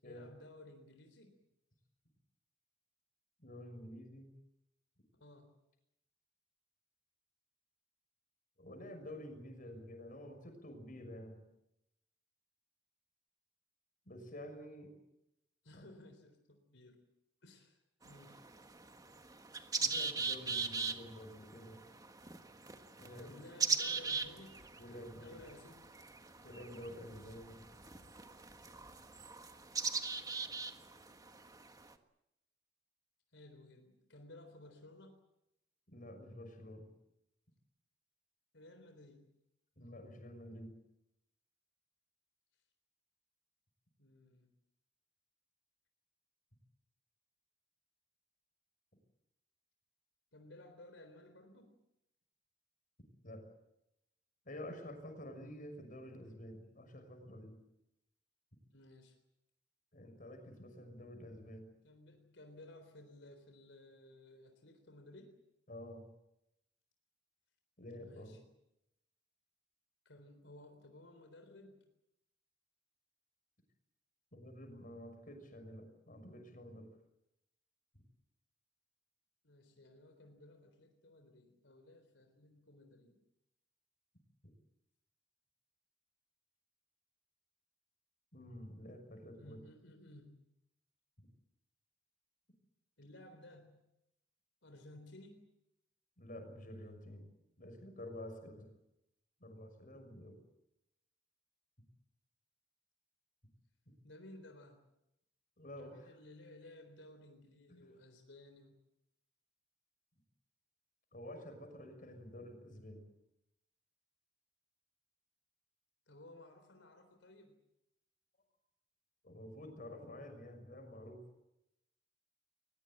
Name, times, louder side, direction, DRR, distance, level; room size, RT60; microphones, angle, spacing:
voice 1, 0.0-1.4 5.1-5.5 15.6-17.0 17.4-17.8 18.0-18.4 23.2-24.6 24.8-25.9 33.3-35.2 38.5-39.3 44.0-44.5 50.3-51.8 58.7-59.2 61.8-65.4 68.0-68.4 70.1-71.9 79.4-83.2 89.4-90.3 93.0-93.8 94.6-95.5 104.0-104.8 105.7-108.8 116.1-117.6, left 1 dB, 85° left, 6 dB, 3.8 m, -57 dB
voice 2, 3.4-4.3 8.6-11.4 14.1-14.9 15.7-15.8 19.8-21.8 23.0-23.4 24.8-25.3 26.4-27.6 35.9-36.9 39.8-40.7 53.2-53.4 54.4-57.6 59.9-61.6 65.7-66.0 67.8-68.3 74.3-76.9 77.9-78.0 88.3-89.6 96.2-97.3 97.6-98.7 99.4-100.4 105.6-106.2 107.7-107.9 111.1-113.0 119.2-121.2, left 1 dB, 45° left, 6 dB, 6.3 m, -50 dB
sound 1, 18.0-31.9, right 5 dB, 20° right, 1.5 m, -41 dB
21.5 x 21.0 x 9.0 m, 0.84 s
head